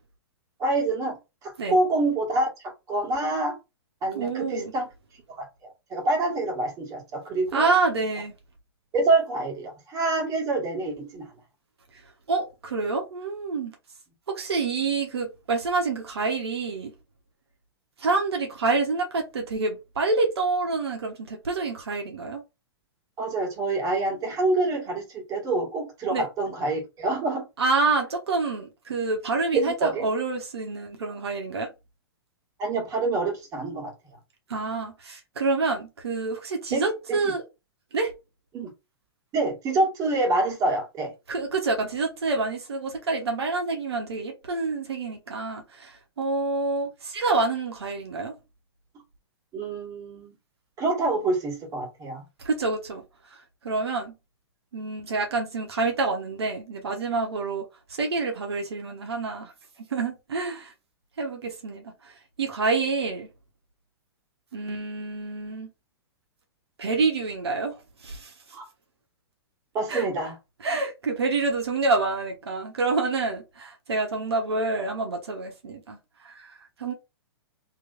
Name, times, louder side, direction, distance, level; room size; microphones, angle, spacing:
voice 1, 0.6-3.6 4.0-4.9 5.4-7.7 8.9-11.3 23.2-27.4 29.5-30.1 32.6-33.9 36.7-36.8 37.1-37.3 38.5-38.7 39.3-41.1 49.5-50.3 50.8-52.2 68.5-68.7 69.7-70.3, right 2 dB, 25° right, 1.5 m, -26 dB
voice 2, 4.1-4.7 7.5-8.3 12.3-13.7 14.3-16.9 18.0-22.4 26.1-26.3 27.6-31.7 34.5-37.4 37.9-38.1 41.3-48.4 52.4-53.0 53.3-54.1 54.7-57.6 57.9-59.5 59.9-60.7 61.2-63.3 64.5-65.7 66.8-68.3 69.9-70.1 70.6-76.9, right 3 dB, 70° right, 0.9 m, -27 dB
3.0 x 2.9 x 2.5 m
figure-of-eight pair, 110°, 14 cm